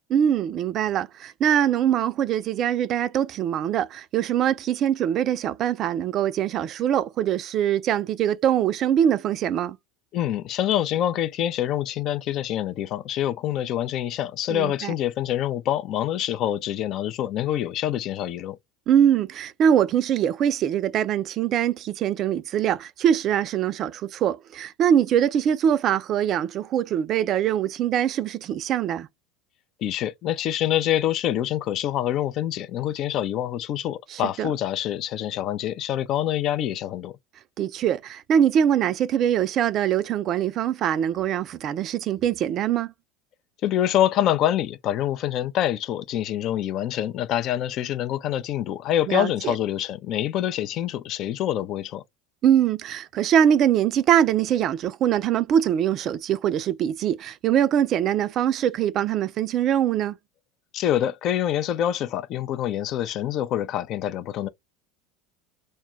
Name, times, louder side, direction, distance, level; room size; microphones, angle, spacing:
voice 1, 0.1-9.8 14.5-14.9 18.9-29.1 34.1-34.5 37.6-42.9 49.1-49.6 52.4-60.2, right 9 dB, 45° right, 0.3 m, -23 dB
voice 2, 10.1-18.6 29.8-37.1 43.6-52.0 60.7-64.5, left 11 dB, 45° left, 0.4 m, -26 dB
2.2 x 2.1 x 3.6 m
figure-of-eight pair, 75°, 0 cm